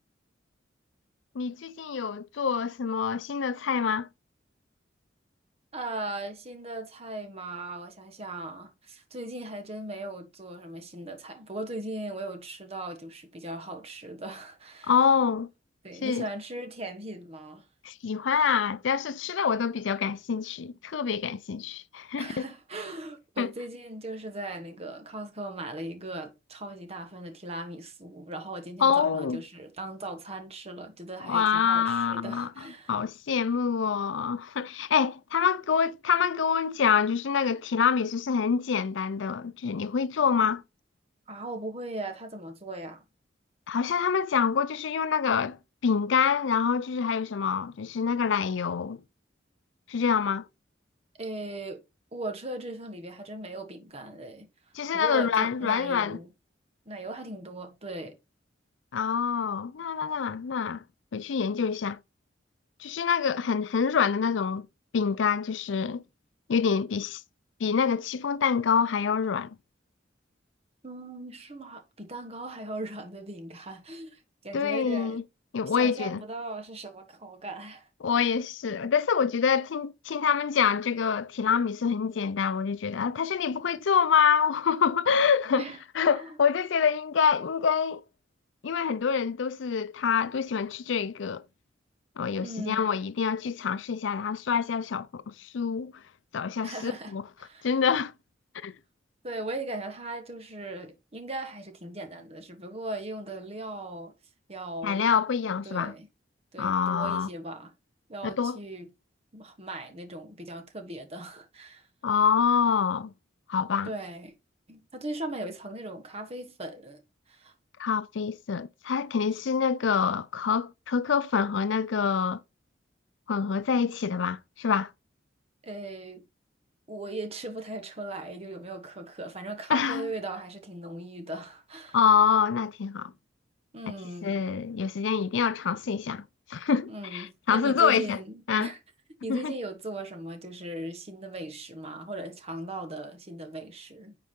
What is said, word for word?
你最近有做什么新的菜吗？呃，新的菜嘛，我想想，最近还真没有做什么新的菜。不过最近我有吃到就是比较好吃的。哦，对，你喜是欢吃甜品吗？喜欢啊，只要是吃的我都比较感兴趣，特别感兴趣。我最近就是在那个 Costco 买了一个超级大份的提拉米苏，然后我今天早上就哦，是当早餐吃了，觉得还挺好吃的。哇，好羡慕哦！哎，他们给我他们跟我讲，就是那个提拉米苏是很简单的，就是你会做吗？啊，我不会呀，他怎么做呀？好像他们讲过，就是用那个饼干，然后就是还有什么，就是那个奶油，是这样吗？诶，我吃的这份里边还真没有饼干嘞，就是那种不过就软软软。奶油，奶油还挺多。对，哦，那那那那回去研究一下，就是那个很很软的那种饼干，就是有点比西比那个戚风蛋糕还要软。嗯，是吗？比蛋糕还要软的饼干，感觉有点对，有我想象不也觉得，到是什么口感。我也是。但是我觉得听听他们讲这个提拉米苏很简单，我就觉得啊，他说你不会做吗？我就觉得应该应该，因为很多人都是他都喜欢吃这个。哦，有时间我嗯，一定要去尝试一下，然后刷一下小红书，找一下师傅，真的。对，我也感觉它就是应该还是挺简单的，只不过用的料材要料不一样是吧？对对多一啊、些吧，要要多去买那种比较特别的。哦，好吧，对，它最上面有一层那种咖啡粉。咖啡色，它肯定是那个可可可粉和那个混合在一起的吧，是吧？诶，我也吃不太出来，就有没有可可，反正咖啡的味道还是挺浓郁的。哦，那挺好。那其嗯实有时间一定要尝试一下，嗯，那尝试你最做一下。近嗯。你最近有做什么就是新的美食吗？或者尝到的新的美食？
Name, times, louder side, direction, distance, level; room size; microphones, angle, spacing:
voice 1, 1.4-4.1 14.9-15.5 16.0-16.2 17.8-22.5 23.4-23.5 28.8-29.4 31.3-32.5 32.9-40.6 43.7-45.6 45.8-49.0 49.9-50.4 54.8-56.2 58.9-60.8 61.1-62.0 62.8-64.7 64.9-66.0 66.5-67.2 67.6-69.5 74.5-75.2 75.5-76.2 78.0-85.6 86.0-88.0 88.6-91.4 92.2-95.9 96.3-97.2 97.6-98.1 98.6-98.7 104.8-105.9 106.6-107.3 108.2-108.6 112.0-113.1 113.5-113.9 117.8-122.4 123.3-124.9 129.7-130.1 131.9-133.1 134.2-136.2 136.5-138.2 138.5-138.7 139.3-139.5, left 6 dB, 80° left, 0.4 m, -26 dB
voice 2, 5.7-15.0 15.8-17.6 22.2-33.0 41.3-43.0 51.2-51.8 52.1-54.5 54.9-56.3 56.9-58.2 70.8-75.2 75.7-77.9 85.5-85.8 86.1-86.3 92.4-92.9 96.6-97.1 97.4-97.7 99.2-104.1 104.5-105.0 105.6-106.1 106.5-107.7 108.1-108.9 109.3-111.8 113.8-114.3 114.7-117.0 117.3-117.5 125.6-126.2 126.9-132.0 133.7-134.5 136.9-138.8 139.2-144.2, right 2 dB, 35° right, 1.3 m, -38 dB
9.6 x 4.7 x 3.7 m
head